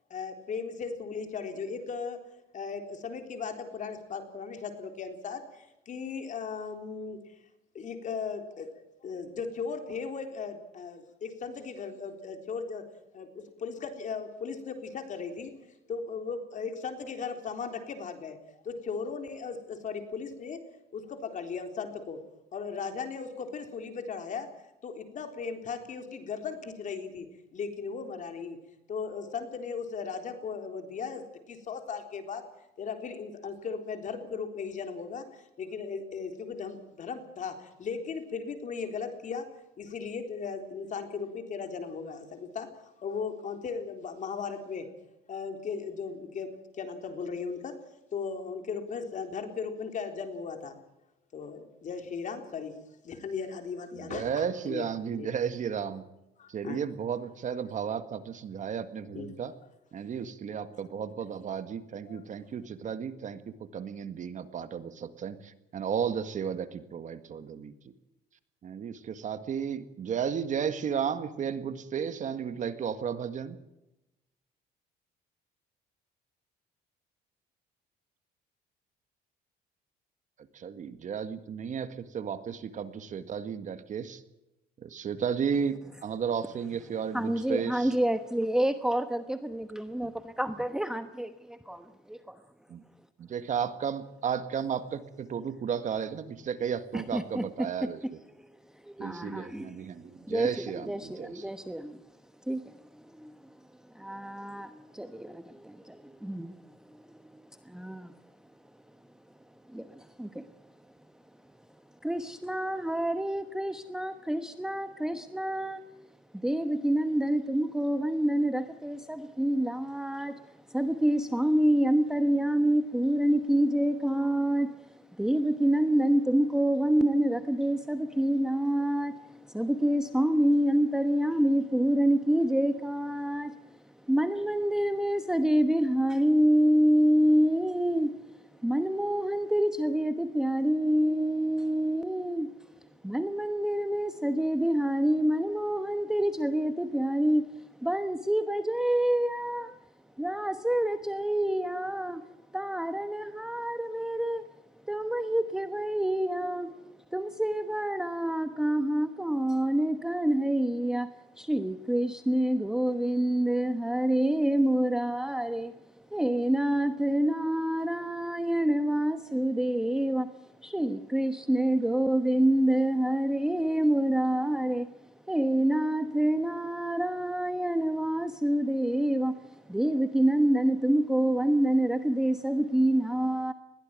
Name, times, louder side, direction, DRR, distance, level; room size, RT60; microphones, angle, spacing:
voice 1, 0.1-2.2 2.5-7.2 7.7-8.7 9.0-12.8 13.1-15.5 15.9-18.4 18.6-20.6 20.9-22.2 22.5-24.5 24.8-27.3 27.5-28.6 28.9-32.4 32.8-39.5 39.8-42.7 43.0-44.9 45.3-47.8 48.1-50.8 51.3-52.8 53.0-54.9 55.2-55.3 56.4-56.8 59.1-59.3 62.1-62.2, left 5 dB, 50° left, 6 dB, 3.9 m, -37 dB
voice 2, 53.9-56.0 56.5-59.5 59.9-67.9 68.6-73.6 80.4-84.2 84.8-87.9 92.7-92.8 93.2-98.0 99.0-101.5, right 7 dB, 50° right, 11 dB, 1.8 m, -33 dB
voice 3, 87.1-92.4 96.9-97.9 98.8-99.7 100.2-102.0 102.5-103.3 103.9-108.2 109.7-110.5 112.0-115.8 116.4-120.4 120.7-133.8 134.1-138.1 138.6-142.5 143.0-149.8 150.2-152.2 152.5-154.5 154.9-156.7 157.1-165.7 166.1-170.3 170.6-175.0 175.3-183.5, right 1 dB, 5° right, 9 dB, 1.1 m, -27 dB
21.0 x 16.0 x 9.0 m, 0.94 s
cardioid pair, 110°, 17 cm